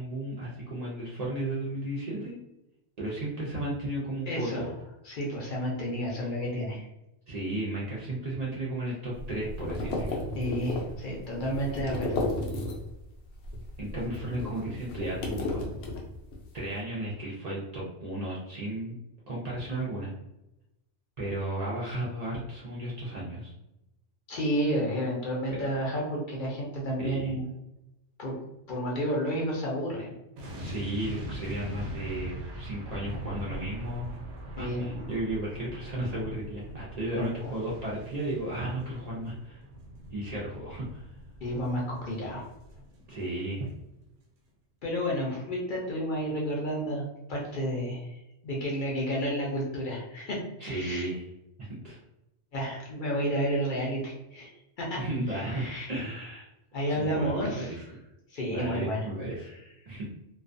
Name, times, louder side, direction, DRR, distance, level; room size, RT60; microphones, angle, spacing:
voice 1, 0.0-2.4 3.0-4.7 7.3-10.2 13.8-15.6 16.5-19.0 19.3-20.1 21.2-23.5 25.5-25.7 27.0-27.4 30.6-34.1 34.6-39.6 40.1-41.1 43.1-43.7 50.6-51.2 51.6-52.0 55.0-56.5 56.9-57.7 58.5-59.5 59.9-60.1, right 1 dB, 50° right, -6 dB, 0.5 m, -34 dB
voice 2, 4.3-4.7 5.0-6.9 10.4-12.2 24.3-27.5 28.2-28.4 28.7-30.1 34.6-35.1 37.2-37.5 41.4-42.5 44.8-48.2 48.4-51.1 52.5-54.5 54.8-55.0 55.3-56.0 56.7-57.8 58.3-59.1 59.4-59.6, equal, 55° left, -3 dB, 0.7 m, -31 dB
sound 1, 9.1-13.1 13.4-16.5, left 2 dB, 85° left, 0.9 m, -34 dB
sound 2, 30.4-43.5 43.8-44.0, right 1 dB, 85° right, 0.9 m, -42 dB
2.3 x 2.3 x 2.5 m, 0.90 s
omnidirectional pair, 1.1 m